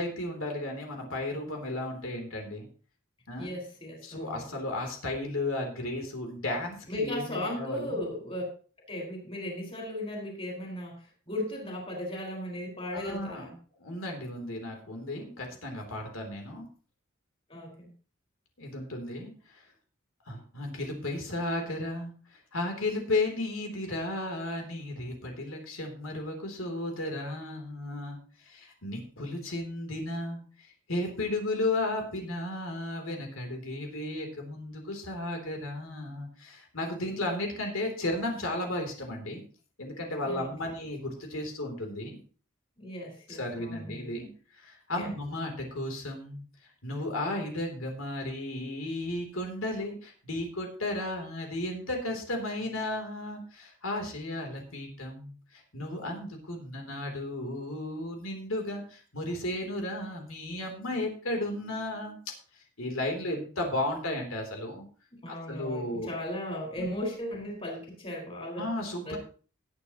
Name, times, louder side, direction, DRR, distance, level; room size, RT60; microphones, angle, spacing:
voice 1, 0.0-2.7 3.3-3.5 4.0-8.1 12.9-13.5 13.8-16.6 18.6-19.6 20.3-30.4 30.9-39.4 39.8-42.2 43.3-44.3 44.5-46.4 46.8-62.3 62.8-64.9 65.3-66.1 66.8-67.0 68.6-69.2, left 1 dB, 90° left, 2 dB, 3.3 m, -34 dB
voice 2, 3.4-4.5 6.9-8.4 8.9-13.5 17.5-17.9 40.2-40.5 42.8-44.1 45.0-45.1 65.1-68.7 69.0-69.2, left 1 dB, 30° left, 0 dB, 4.9 m, -36 dB
19.0 x 9.3 x 3.0 m, 0.40 s
head